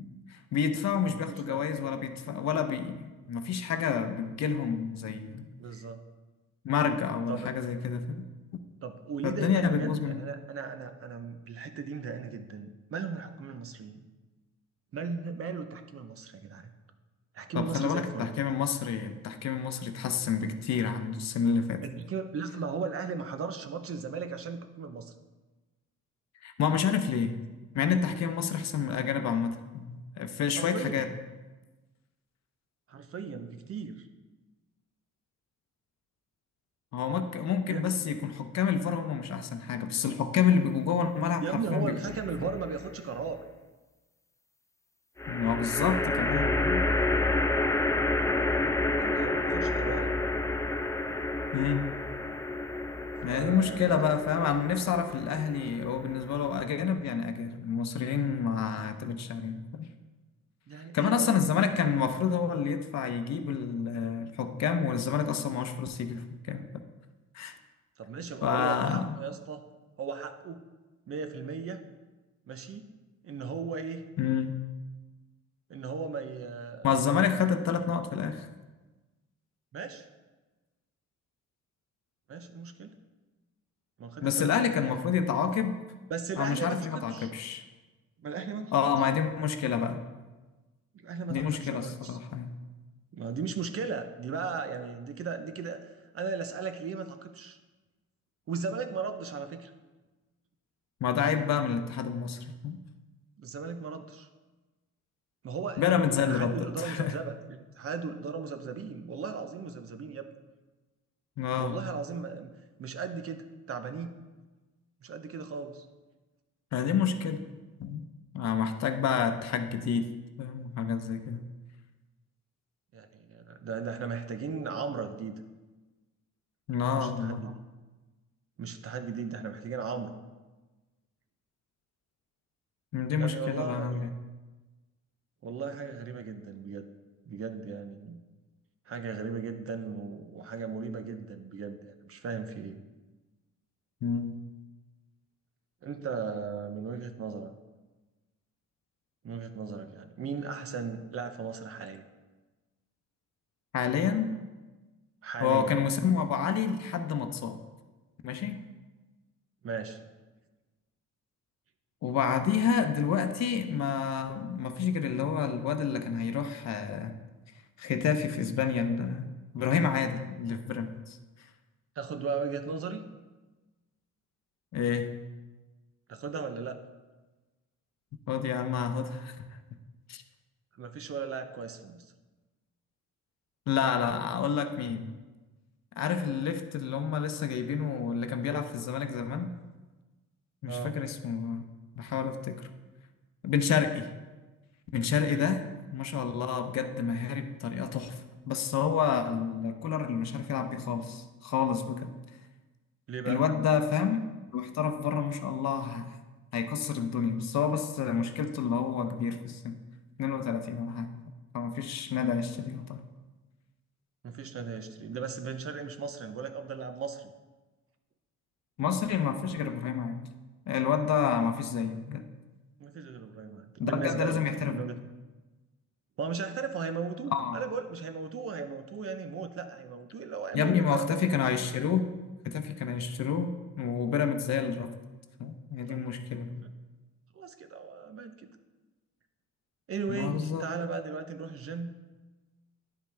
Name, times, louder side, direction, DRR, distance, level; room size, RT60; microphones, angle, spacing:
voice 1, 0.0-5.5 6.6-8.3 9.2-10.3 17.5-21.8 26.4-27.3 27.7-31.1 36.9-42.0 45.3-46.8 51.5-51.9 53.2-59.9 60.9-66.7 67.3-67.6 68.4-69.2 74.2-74.6 76.8-78.5 84.2-85.8 86.4-87.6 88.7-90.0 91.3-92.6 101.0-102.8 105.8-107.1 111.4-111.8 116.7-117.4 117.8-118.1 118.3-120.1 120.4-121.4 126.7-127.4 132.9-134.1 144.0-144.4 153.7-154.3 155.4-157.6 158.2-158.6 162.0-167.2 167.8-171.2 174.7-175.1 178.3-179.5 180.1-180.2 183.7-185.1 186.0-189.5 190.6-191.6 192.0-192.7 193.4-194.1 194.9-195.6 195.9-198.2 198.5-202.1 203.3-204.2 204.5-206.2 206.5-209.8 210.2-211.2 211.5-213.0 218.8-220.3 220.7-222.3 223.8-224.8 227.3-227.6 230.5-232.0 232.4-233.5 233.8-234.9 235.4-236.6 240.1-240.7, left 7 dB, 65° left, 8 dB, 0.7 m, -29 dB
voice 2, 1.0-1.7 5.6-6.0 7.3-7.5 8.8-14.1 14.9-16.7 17.3-18.3 21.8-25.1 30.6-31.1 32.9-34.1 37.7-37.9 41.4-43.4 49.0-50.1 53.3-54.0 60.7-61.4 68.0-69.6 70.0-70.6 71.1-71.8 72.5-72.9 73.2-74.0 75.7-76.9 79.7-80.1 82.3-83.0 84.0-84.9 86.1-87.3 88.2-88.7 90.9-92.2 93.1-95.8 96.1-97.6 98.5-99.7 103.4-104.3 105.4-110.3 111.6-112.5 112.8-114.2 115.0-115.9 122.9-125.4 126.9-127.5 128.6-130.2 133.2-134.1 135.4-136.9 137.3-138.2 138.9-142.8 145.8-147.5 149.2-152.1 155.2-156.0 159.6-160.0 172.0-173.0 176.1-176.8 180.8-182.1 190.7-191.0 195.3-195.5 203.1-203.4 214.2-217.3 222.8-224.9 226.2-231.4 235.9-236.0 237.3-238.5 239.9-241.9, right 5 dB, 50° right, 9 dB, 0.7 m, -37 dB
sound 1, 42.1-42.7 45.2-56.6, left 2 dB, 10° left, 0.4 m, -30 dB
10.5 x 5.2 x 3.3 m, 1.2 s
cardioid pair, 90°, 30 cm